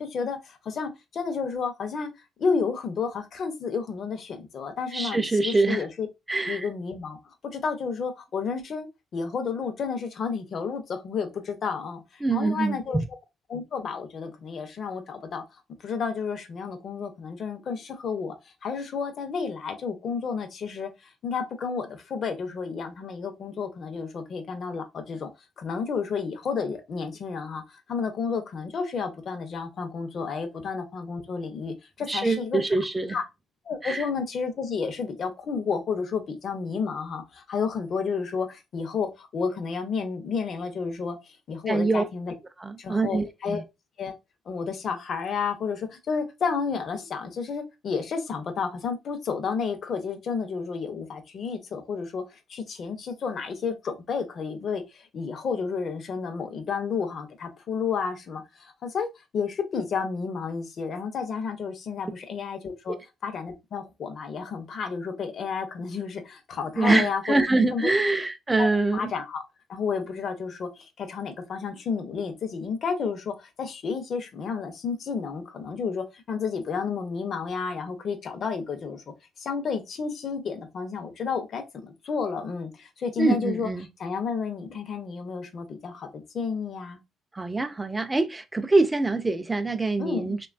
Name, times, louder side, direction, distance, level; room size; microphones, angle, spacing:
voice 1, 0.0-2.1 2.4-5.2 5.4-6.1 6.5-7.2 7.4-8.9 9.1-12.0 12.3-13.0 13.5-15.4 15.8-18.3 18.6-20.9 21.2-25.3 25.6-32.8 33.1-33.2 33.7-42.3 42.8-43.6 44.0-44.1 44.5-63.0 63.2-67.4 67.7-67.9 68.6-69.4 69.7-79.0 79.4-83.7 84.0-87.0 90.0-90.3, left 5 dB, 55° left, 0.6 m, -31 dB
voice 2, 4.9-5.8 6.3-6.7 12.2-13.0 32.1-33.2 33.8-34.1 41.7-42.0 42.6-43.6 62.9-63.0 66.8-69.1 83.2-83.9 87.3-90.4, right 3 dB, 20° right, 0.4 m, -24 dB
3.0 x 2.2 x 2.4 m
cardioid pair, 90°, 0 cm